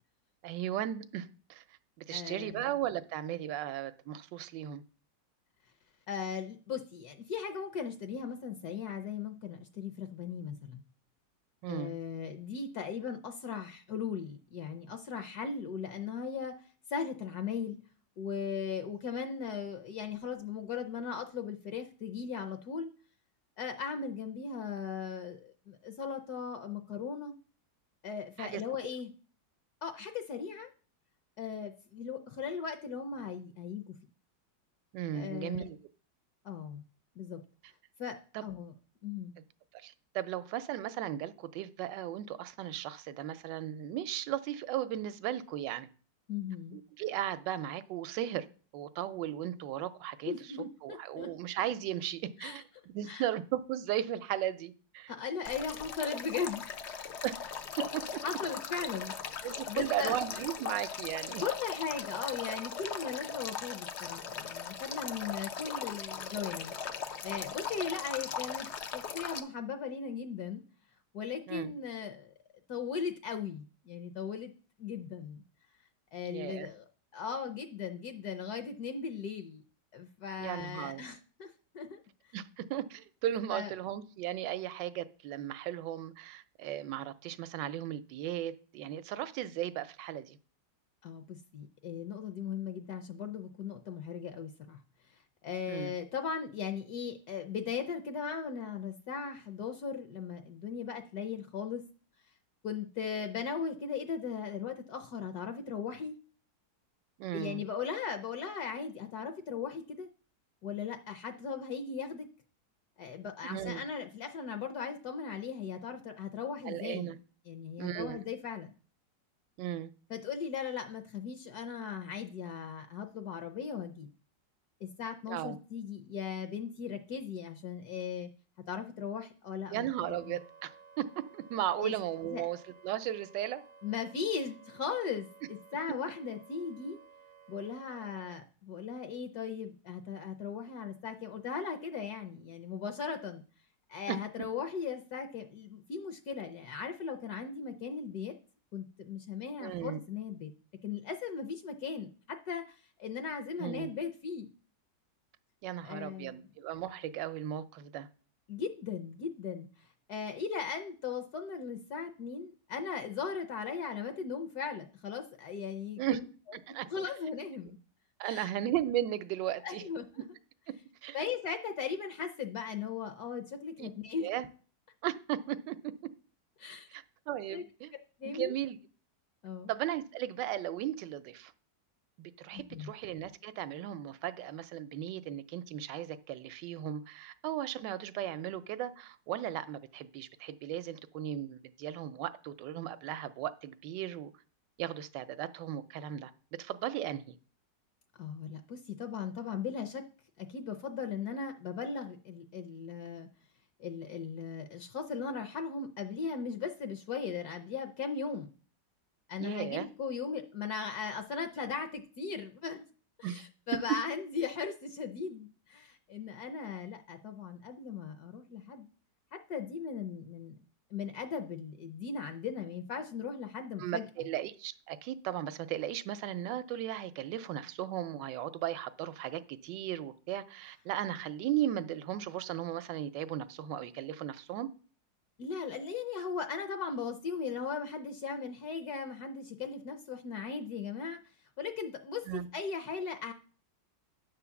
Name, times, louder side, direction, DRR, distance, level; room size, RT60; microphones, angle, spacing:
voice 1, 0.4-1.6 2.0-4.8 11.6-11.9 28.4-28.6 34.9-35.8 38.3-38.4 39.7-45.9 46.7-48.5 48.7-55.1 57.2-57.4 57.8-58.0 59.4-61.4 71.5-71.7 76.2-76.7 80.4-81.0 82.3-90.4 95.7-95.9 107.2-107.6 113.4-113.8 116.6-117.2 117.8-118.2 119.6-119.9 125.3-125.6 129.7-130.7 131.0-131.1 131.3-132.6 132.8-133.6 144.1-144.2 149.6-150.0 153.6-153.9 155.6-158.1 166.0-166.2 166.5-166.9 168.2-169.8 171.0-171.2 173.8-173.9 174.2-174.5 175.0-175.9 176.9-177.9 178.2-178.8 179.7-181.5 182.2-194.3 194.8-196.3 196.6-197.3 209.4-209.9 213.2-213.4 223.8-234.7 242.3-242.5, right 12 dB, 80° right, 13 dB, 1.2 m, -36 dB
voice 2, 2.1-2.7 6.1-10.8 11.7-16.5 16.9-17.8 18.2-22.9 23.6-27.3 28.0-29.1 29.8-30.7 31.4-33.9 35.1-35.6 36.4-36.8 37.2-37.4 38.0-38.7 39.0-39.3 46.3-46.8 50.3-51.3 52.4-52.6 53.1-53.3 55.1-56.9 58.2-60.2 61.4-70.6 71.1-72.3 72.7-74.5 74.8-75.4 76.1-76.8 77.1-79.6 79.9-82.0 83.5-83.7 91.0-94.8 95.1-101.8 102.6-106.2 107.3-110.1 110.6-112.3 113.0-117.1 117.5-118.7 120.1-124.1 124.8-128.3 128.7-130.4 131.8-131.9 132.2-132.4 133.8-137.0 137.5-143.4 143.9-148.3 148.7-150.5 150.8-154.5 155.8-156.5 158.5-166.2 166.9-167.8 168.2-168.5 169.6-170.1 171.1-174.3 176.6-176.9 177.5-177.6 178.2-178.5 179.4-179.7 182.5-182.9 198.2-200.1 200.4-203.3 203.8-208.5 209.3-212.9 213.2-218.9 219.3-220.6 220.9-224.1 235.4-241.2 241.6-243.3, left 6 dB, 65° left, 6 dB, 1.1 m, -38 dB
Male speech man speaking / Stream / Trickle dribble, 55.4-69.4, left 7 dB, 85° left, 0.6 m, -39 dB
Wind instrument woodwind instrument, 129.9-138.4, right 5 dB, 55° right, 0.8 m, -57 dB
10.0 x 3.6 x 6.9 m, 0.40 s
omnidirectional pair, 2.0 m